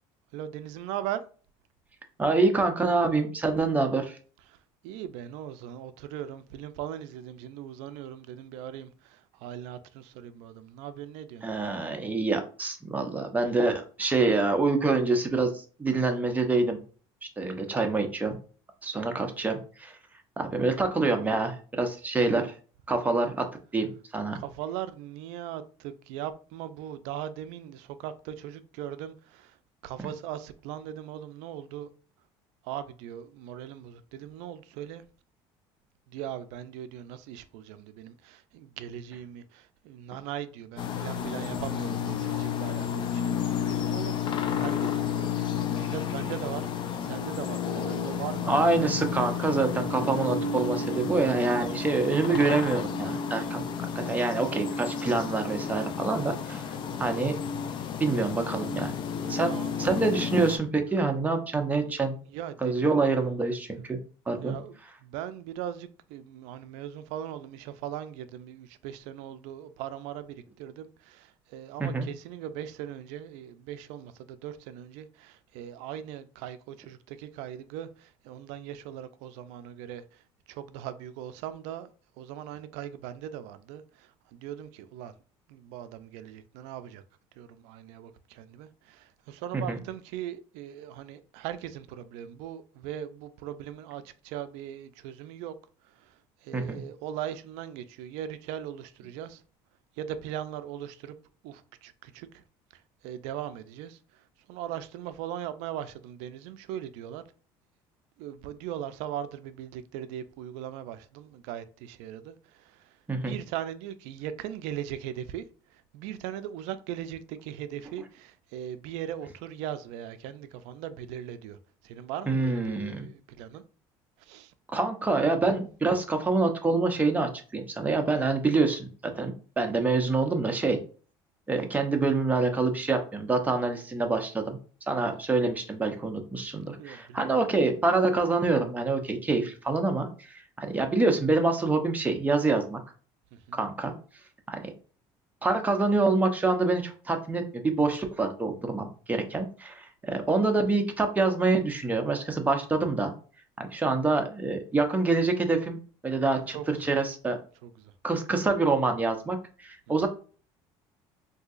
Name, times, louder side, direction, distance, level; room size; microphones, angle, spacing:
voice 1, 0.3-1.2 4.5-4.6 4.8-11.4 24.3-29.6 29.8-31.9 32.6-35.0 36.1-46.6 46.9-48.6 59.2-60.1 61.8-62.0 62.3-63.3 64.4-80.2 80.5-81.9 82.2-85.1 85.5-87.0 87.4-95.6 95.8-96.1 96.4-99.4 100.0-101.1 101.4-102.4 102.7-107.2 108.2-115.4 115.7-121.6 121.8-123.6 124.2-124.5 128.2-128.3 135.1-135.2 136.8-137.3 143.3-143.6 156.5-156.6 157.6-157.9 159.9-160.1, right 11 dB, 80° right, 0.4 m, -39 dB
voice 2, 2.2-4.2 11.4-16.8 17.2-18.4 18.8-20.0 20.4-22.5 22.9-23.5 23.7-24.4 48.4-53.6 53.9-56.6 57.0-57.3 58.0-58.9 59.3-62.2 62.6-64.0 64.3-64.6 71.8-72.1 89.5-89.8 96.5-96.8 113.1-113.4 122.3-123.1 124.7-130.8 131.5-134.6 134.9-142.8 143.5-143.9 144.5-144.6 145.4-153.1 153.6-155.8 156.0-157.4 158.0-160.1, right 3 dB, 15° right, 0.6 m, -26 dB
sound 1, 40.8-60.6, left 7 dB, 45° left, 0.5 m, -31 dB
3.7 x 2.7 x 2.4 m
cardioid pair, 115°, 11 cm